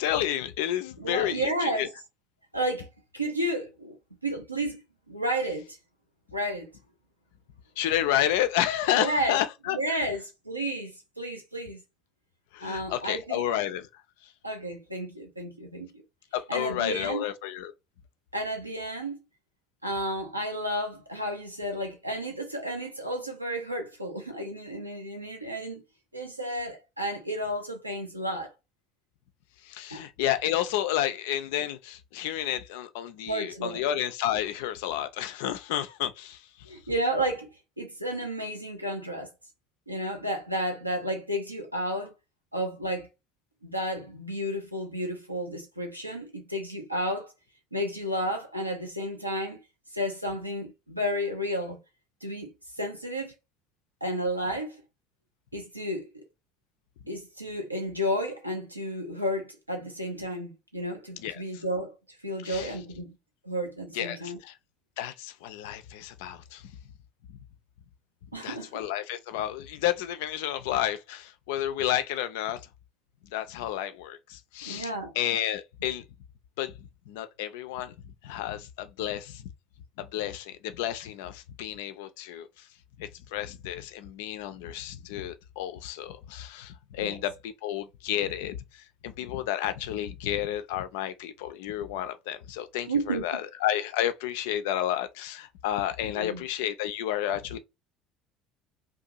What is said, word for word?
tell him. It is very Well, intricate. yes. Like, could you p- please write it? Write it. Should I write it? Yes, yes, please, please, please. Um, I Okay, I will think. write it. Okay, thank you, thank you, thank you. I, I And will at write the it. I will end, write for you. and at the end, um, I loved how you said like, and it's and it's also very hurtful. Like, in it, in it, in it, and you said, and it also pains a lot. Uh, Yeah, and also like, and then hearing it on, on the hurts a on the lot. audience side, it hurts a lot. You know, like it's an amazing contrast. You know that that that like takes you out of like that beautiful, beautiful description. It takes you out, makes you laugh, and at the same time says something very real. To be sensitive and alive is to is to enjoy and to hurt at the same time. You know, to, to be Yes, joy, to feel joy and to be hurt at the same yes, time. that's what life is about. That's what life is about. That's the definition of life, whether we like it or not. That's how life works. Yeah. And and but not everyone has a bless a blessing, the blessing of being able to express this and being understood also, and Yes. that people get it. And people that actually get it are my people. You're one of them. So thank you for that. I, I appreciate that a lot. Uh, and I appreciate that you are actually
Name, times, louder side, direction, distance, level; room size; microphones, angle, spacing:
voice 1, 0.0-1.9 7.8-10.0 12.5-13.9 16.3-17.7 29.6-36.4 36.7-36.8 61.2-61.4 62.4-62.7 63.9-64.5 65.0-66.6 67.3-67.4 68.4-72.6 73.3-74.9 75.2-76.0 76.6-78.0 78.2-79.5 80.0-82.5 83.0-97.6, left 12 dB, 65° left, 0.3 m, -31 dB
voice 2, 1.0-1.9 2.5-2.9 3.1-4.0 4.2-4.8 5.1-5.8 6.3-6.7 8.9-9.4 9.7-11.8 12.6-13.6 14.4-16.0 16.5-17.3 18.3-19.2 19.8-25.8 26.1-28.5 29.9-30.0 33.3-33.8 36.7-37.5 37.8-39.3 39.9-42.1 42.5-43.1 43.6-47.3 47.7-49.6 49.9-51.8 52.2-53.3 54.0-54.8 55.5-56.1 57.1-62.0 62.2-63.2 63.4-64.4 68.3-68.9 74.6-75.2 87.0-87.2 92.9-93.4 96.0-96.4, equal, 90° right, 0.5 m, -32 dB
2.5 x 2.2 x 2.8 m
figure-of-eight pair, 60°, 0 cm